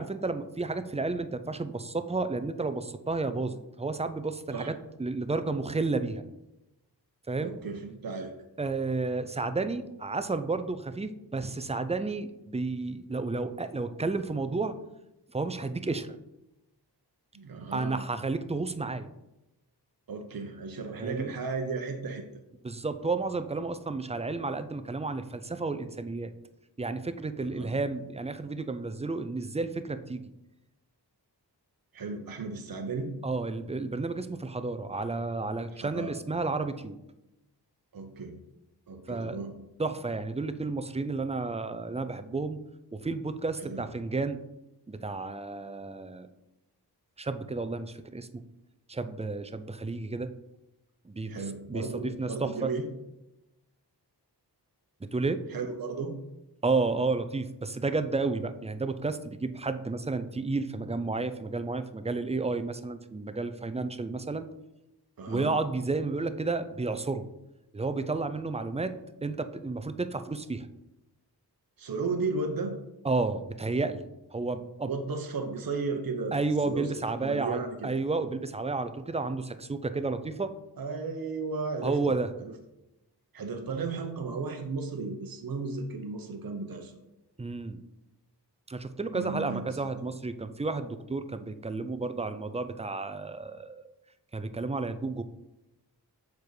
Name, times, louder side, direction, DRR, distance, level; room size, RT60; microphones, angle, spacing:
voice 1, 0.0-6.2 7.3-7.5 8.6-14.7 15.3-16.1 17.7-19.1 21.0-21.3 22.6-26.3 26.8-30.2 33.2-37.0 39.1-39.4 39.8-42.6 42.9-44.4 44.9-46.3 47.2-48.3 48.9-50.3 51.0-51.3 51.7-52.7 55.0-55.4 56.6-64.5 65.3-67.2 67.7-68.9 69.2-70.7 73.0-74.1 74.3-74.9 76.3-80.5 81.8-82.3 87.4-87.8 88.7-93.9 94.3-95.2, right 3 dB, 15° right, 10 dB, 0.5 m, -31 dB
voice 2, 7.4-8.3 17.3-18.0 20.1-22.2 27.4-27.7 31.9-33.1 35.7-36.1 37.9-38.4 38.9-39.5 43.6-43.8 51.3-52.8 55.5-56.2 65.2-65.5 71.8-72.8 74.9-76.4 76.7-76.9 77.2-77.9 80.8-82.0 83.3-87.0 89.1-89.9, right 4 dB, 55° right, 4 dB, 0.8 m, -34 dB
7.1 x 4.7 x 4.8 m, 0.93 s
wide cardioid pair, 70°, 41 cm